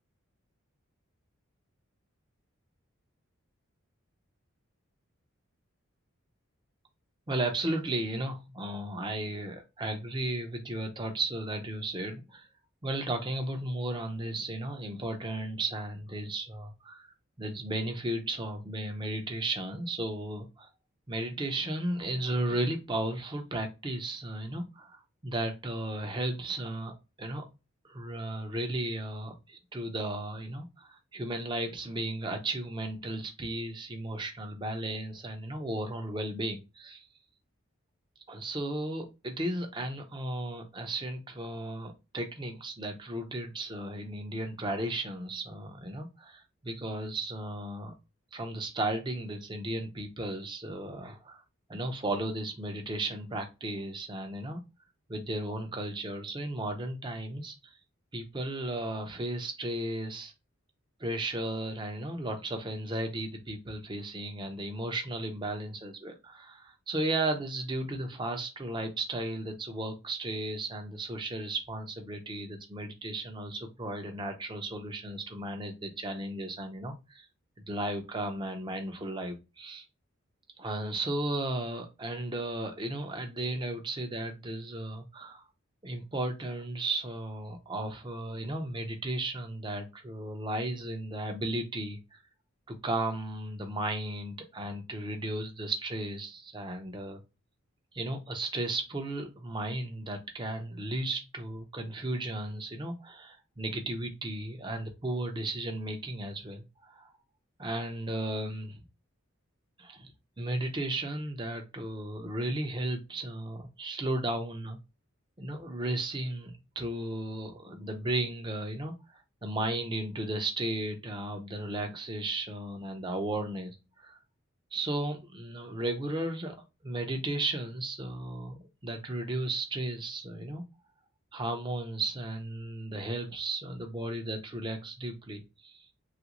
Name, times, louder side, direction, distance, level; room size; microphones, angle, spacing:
voice 1, 7.3-12.5 12.8-20.7 21.1-27.5 27.8-37.0 38.3-47.9 48.3-51.4 51.7-54.6 55.1-57.5 58.1-60.3 61.0-77.3 77.7-79.9 80.6-85.4 85.8-92.2 92.7-97.2 97.9-107.1 107.6-108.8 109.8-110.1 110.4-114.8 115.4-118.9 119.4-124.2 124.7-126.6 126.8-130.6 131.3-135.9, right 1 dB, 20° right, 0.5 m, -35 dB
3.3 x 2.5 x 2.8 m
head